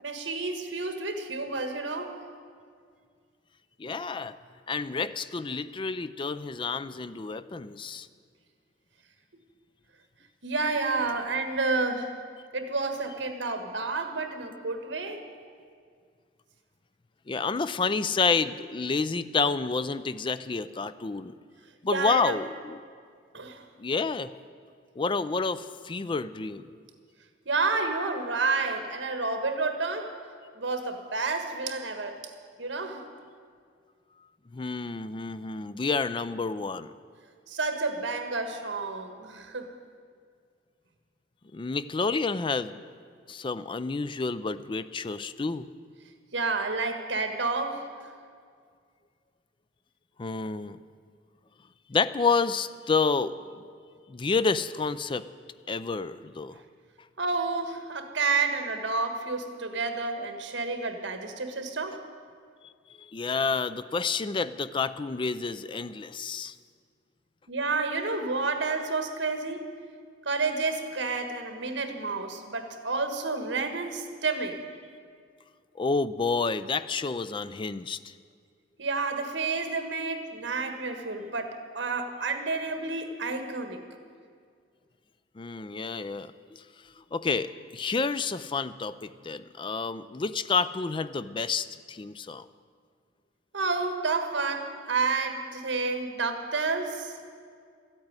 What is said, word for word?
Machines fused with humans, you know. Yeah, and Rex could literally turn his arms into weapons. Yeah, yeah, and uh, it was a kind of dark, but in a good way. Yeah, on the funny side, Lazy Town wasn't exactly a cartoon. But Yeah, in a wow, yeah, what a what a fever dream. yeah, you're right. And a Robin Rotten was the best villain ever. You know, Hmm, hmm, hmm. We are number one. such a banger song. Nickelodeon had some unusual but great shows too. Yeah, like Cat Dog. Hmm. That was the weirdest concept ever, though. Oh, a cat and a dog fused together and sharing a digestive system. Yeah, the question that the cartoon raises endless. Yeah, you know what else was crazy? Courageous cat and a minute mouse, but also Ren and Stimming. Oh boy, that show was unhinged. Yeah, the face they made nightmare fuel, but uh, undeniably iconic. Hmm, yeah, yeah. Okay, here's a fun topic then. Um, which cartoon had the best theme song? Oh, tough one. I'd say DuckTales.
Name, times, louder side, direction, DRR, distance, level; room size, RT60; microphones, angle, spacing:
voice 1, 0.0-2.2 10.4-12.1 12.5-15.2 21.9-22.3 23.3-23.6 27.4-30.1 30.5-32.2 32.6-33.0 37.5-39.7 46.3-47.9 57.2-62.0 67.5-69.6 70.2-74.6 78.8-83.8 93.5-97.1, right 3 dB, 80° right, 6 dB, 1.5 m, -30 dB
voice 2, 3.8-4.4 4.7-8.1 17.3-21.3 21.8-22.8 23.8-24.3 25.0-26.7 34.5-36.9 41.5-42.8 43.3-45.7 50.2-50.8 51.9-53.3 54.1-55.3 55.7-56.6 63.0-66.6 75.8-78.1 85.4-86.6 87.1-92.5, left 4 dB, 25° left, 14 dB, 0.4 m, -29 dB
13.5 x 8.8 x 9.6 m, 2.1 s
head